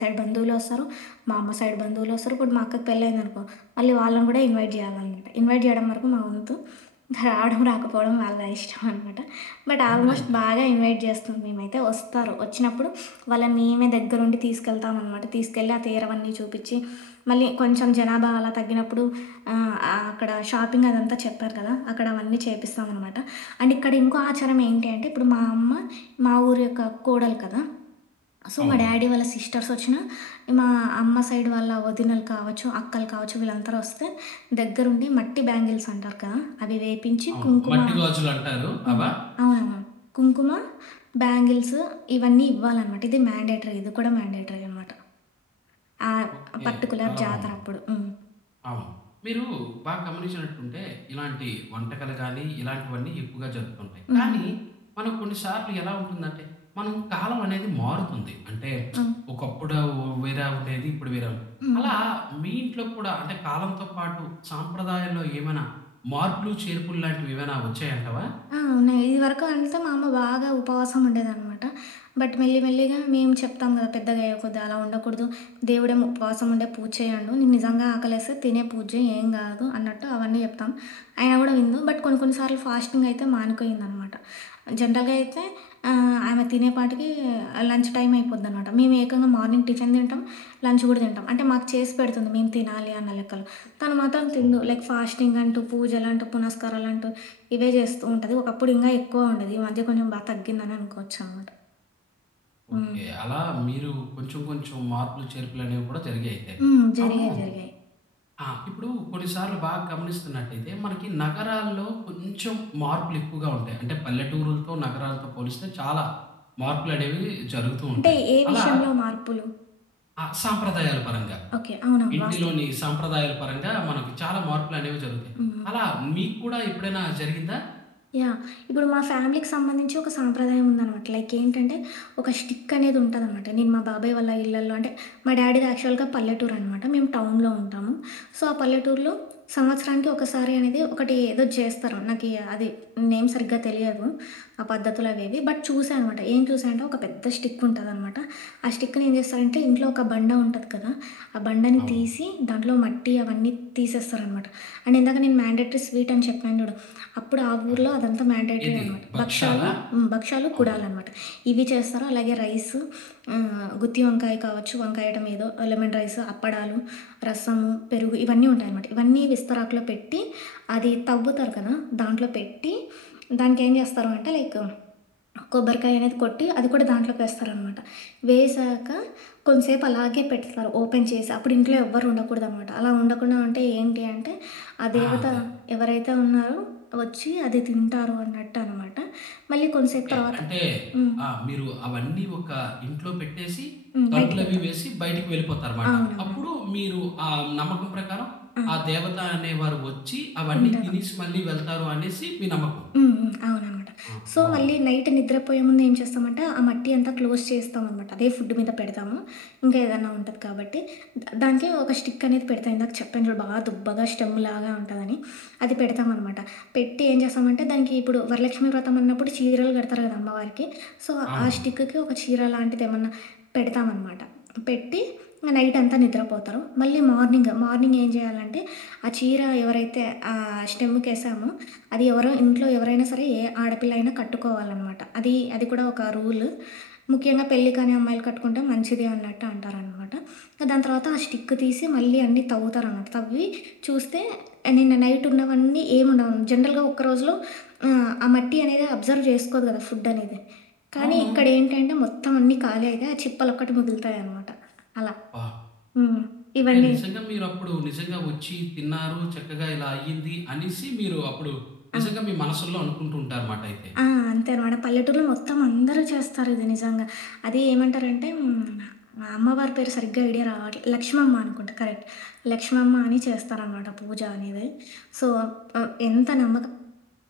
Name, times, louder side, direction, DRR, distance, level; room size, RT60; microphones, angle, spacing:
voice 1, 0.0-6.8 7.1-27.7 28.4-38.0 38.9-39.1 39.4-39.8 40.1-44.8 46.0-48.1 54.1-54.5 58.9-59.2 61.6-61.9 68.5-101.4 102.7-103.1 106.6-107.7 117.9-119.5 121.6-122.5 125.4-125.7 128.1-139.2 139.5-174.7 175.4-190.3 190.9-191.2 193.9-194.5 195.8-196.5 198.6-198.8 200.5-200.9 202.9-224.2 224.7-225.1 225.4-244.4 244.6-250.6 250.9-254.4 255.0-255.1 255.9-256.3 256.5-257.0 261.9-262.1 264.0-276.7, left 5 dB, 65° left, 9 dB, 0.3 m, -23 dB
voice 2, 9.9-10.2 28.6-28.8 37.3-39.1 46.3-47.5 48.6-48.9 49.2-54.5 55.0-56.3 56.7-58.8 59.3-61.4 61.7-65.7 66.0-68.3 94.4-94.5 102.7-106.6 107.0-107.4 108.4-116.1 116.6-118.1 118.4-118.8 120.2-121.4 122.1-125.3 125.6-127.6 151.8-152.0 157.7-157.8 158.6-159.8 160.5-160.7 184.9-185.4 190.1-190.8 191.2-193.7 194.1-198.3 198.7-202.8 204.0-204.6 221.2-221.6 251.0-251.4 255.3-255.5 256.7-261.6 261.9-263.9, left 1 dB, ahead, -4 dB, 1.3 m, -29 dB
8.0 x 2.8 x 5.7 m, 0.89 s
head